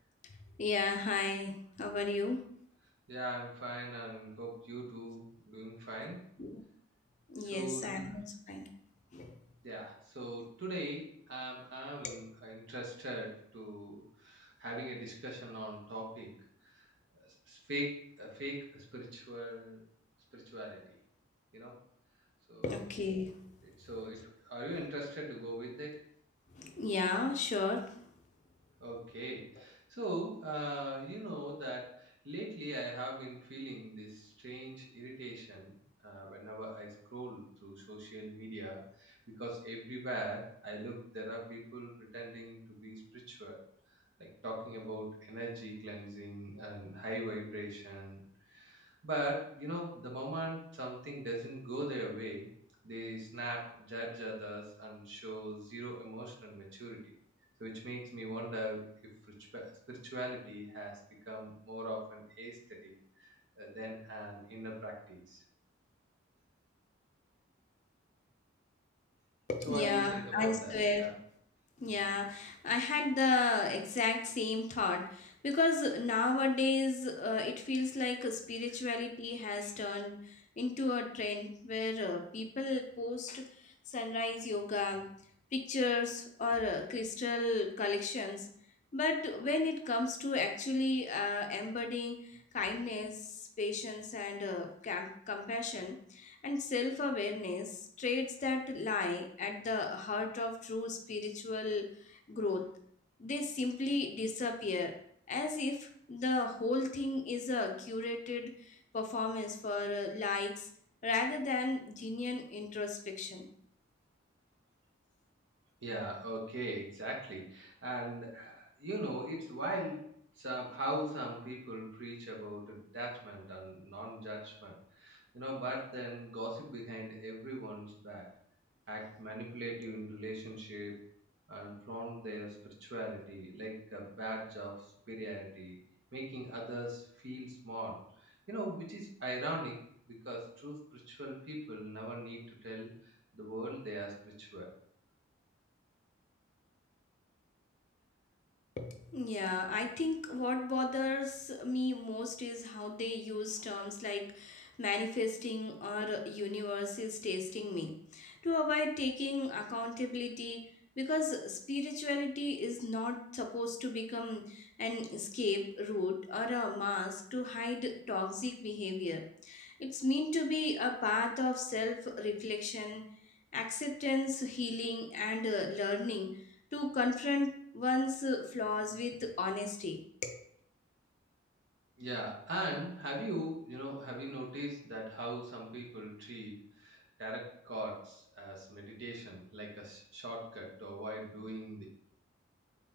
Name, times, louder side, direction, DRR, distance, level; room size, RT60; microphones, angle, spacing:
voice 1, 0.6-2.5 6.4-6.6 7.3-8.7 9.1-9.4 12.0-12.2 22.6-23.3 26.5-28.0 69.5-71.1 71.8-85.1 85.5-88.5 88.9-102.7 103.2-104.9 105.3-110.7 111.0-113.5 148.8-160.7 161.0-173.0 173.5-176.4 176.7-180.4, left 3 dB, 40° left, 5 dB, 0.4 m, -34 dB
voice 2, 3.1-6.2 7.4-8.1 9.6-16.3 16.6-16.9 17.1-19.8 20.3-21.0 21.5-21.8 22.5-22.6 23.6-26.0 28.8-35.7 36.0-43.6 44.2-48.2 48.5-52.5 52.8-57.1 57.6-58.9 59.5-61.0 61.3-62.9 63.2-65.4 69.6-71.1 79.6-79.7 115.8-128.3 128.9-131.0 131.5-135.8 136.1-139.8 140.1-144.7 182.0-191.9, right 1 dB, 65° right, -1 dB, 1.1 m, -41 dB
3.9 x 3.7 x 2.8 m, 0.64 s
head